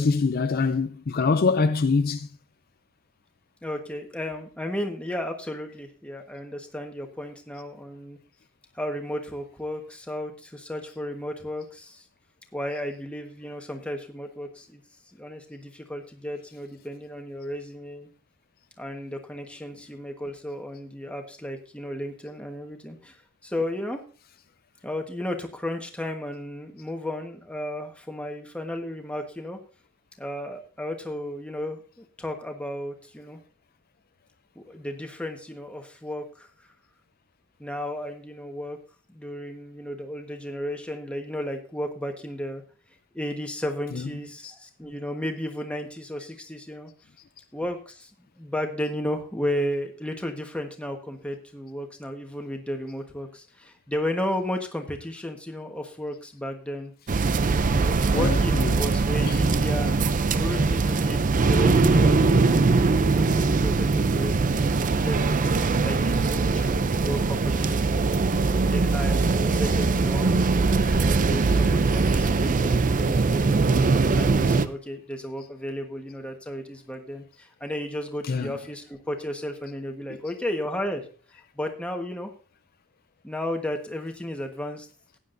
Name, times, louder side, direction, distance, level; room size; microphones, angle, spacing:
voice 1, 0.0-2.3 58.1-58.8 59.3-59.4 78.3-78.5, left 4 dB, 45° left, 0.4 m, -24 dB
voice 2, 3.6-8.2 8.7-12.0 12.5-14.8 15.1-18.1 18.8-23.2 23.4-24.0 24.8-29.6 30.2-33.4 34.5-36.7 37.6-38.8 39.1-42.6 43.1-46.9 47.5-48.1 48.4-56.9 57.7-60.0 60.3-65.4 65.8-66.7 67.0-73.6 74.1-81.1 81.5-82.3 83.2-84.9, left 1 dB, 5° left, 1.3 m, -34 dB
sound 1, 57.1-74.7, right 3 dB, 40° right, 0.5 m, -21 dB
15.5 x 9.7 x 2.6 m
head